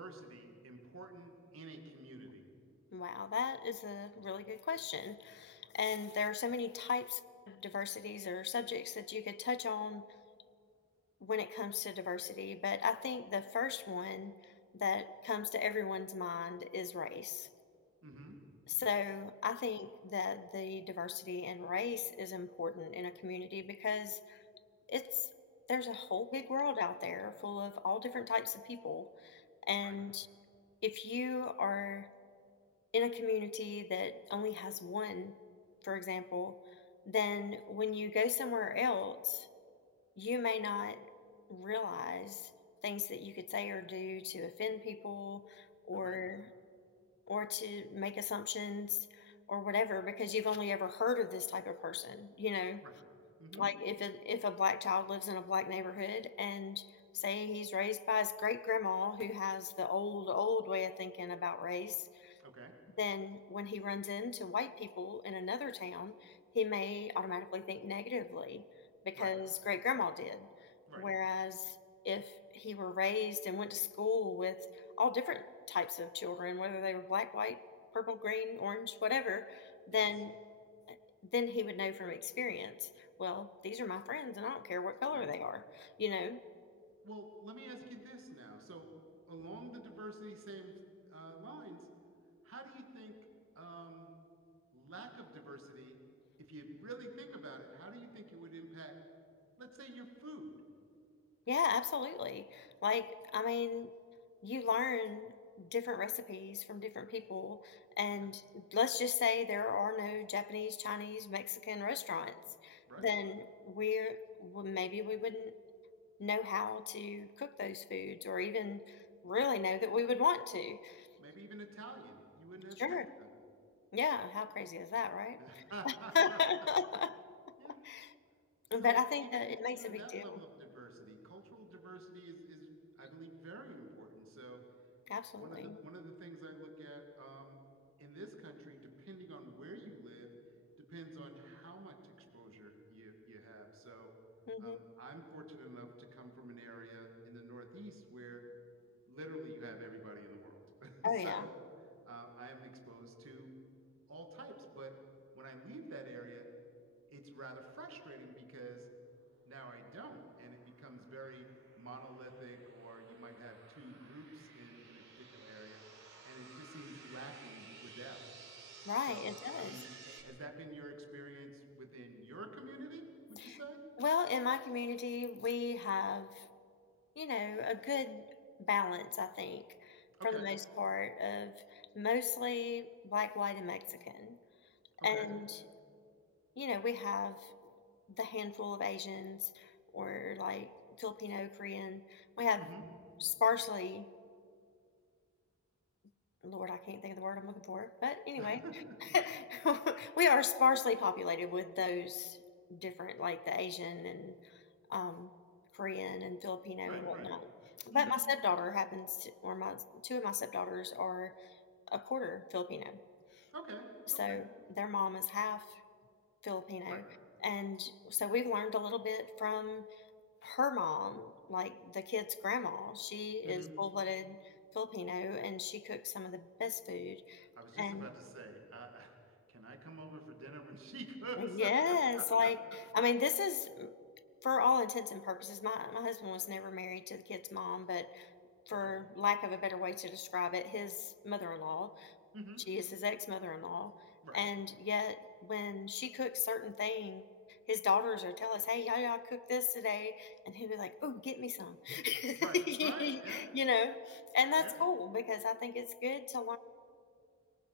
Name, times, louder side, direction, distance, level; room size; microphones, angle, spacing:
voice 1, 0.0-2.4 18.0-18.4 29.8-30.0 45.9-46.2 52.8-52.9 53.4-53.7 62.4-62.7 69.1-69.3 70.9-71.1 79.9-80.0 85.1-85.3 87.0-88.9 89.3-90.8 91.1-91.9 92.4-93.1 93.6-94.1 94.7-96.0 96.4-98.9 99.6-100.5 108.1-108.3 112.9-113.1 121.2-123.3 125.4-126.4 127.6-127.8 128.8-129.5 129.7-132.7 133.0-134.6 135.4-137.6 138.0-140.3 140.9-144.1 144.6-148.4 149.1-151.5 152.0-153.5 154.1-154.9 155.3-156.5 157.1-158.9 159.5-161.5 161.8-165.8 166.2-168.2 169.1-173.8 180.2-180.5 185.0-185.3 192.6-192.8 198.4-199.1 206.8-207.3 207.9-208.2 213.5-214.4 216.9-217.0 223.4-223.7 227.6-232.5 238.7-239.0 242.3-242.6 244.2-244.4 252.4-253.5 254.6-254.8, right 2 dB, 90° right, 2.3 m, -49 dB
voice 2, 2.9-7.2 7.5-10.1 11.2-14.3 14.7-17.5 18.7-24.4 24.9-25.2 25.7-29.4 29.7-30.3 30.8-32.1 32.9-35.3 35.8-36.6 37.1-39.5 40.2-41.1 41.5-42.5 42.8-46.5 47.3-52.8 53.5-56.9 57.1-62.0 62.2-62.3 63.0-68.6 69.0-70.5 70.9-71.8 72.0-74.6 75.0-77.6 77.9-80.4 80.9-81.0 81.3-82.9 83.2-86.4 101.5-103.9 104.4-115.5 116.2-119.0 119.2-121.1 122.8-123.1 123.9-127.1 127.8-128.1 128.7-130.4 135.1-135.8 144.5-144.8 151.0-151.4 168.9-169.8 173.4-173.6 174.0-176.4 177.2-178.2 178.7-180.0 180.2-184.4 185.0-185.6 186.6-187.5 188.2-190.7 191.0-192.7 193.2-194.1 196.4-198.6 199.1-202.4 202.7-204.4 204.9-205.3 205.7-207.4 207.9-211.3 211.9-213.0 214.2-214.5 214.8-215.7 216.4-217.0 217.4-219.9 220.4-224.4 224.7-227.4 227.8-228.1 231.4-232.6 232.9-233.9 234.4-238.3 238.7-242.1 242.7-243.9 244.3-247.3 247.7-256.6, left 6 dB, 55° left, 0.5 m, -36 dB
sound 1, 159.4-170.2, right 5 dB, 60° right, 3.2 m, -56 dB
24.0 x 19.0 x 6.1 m
head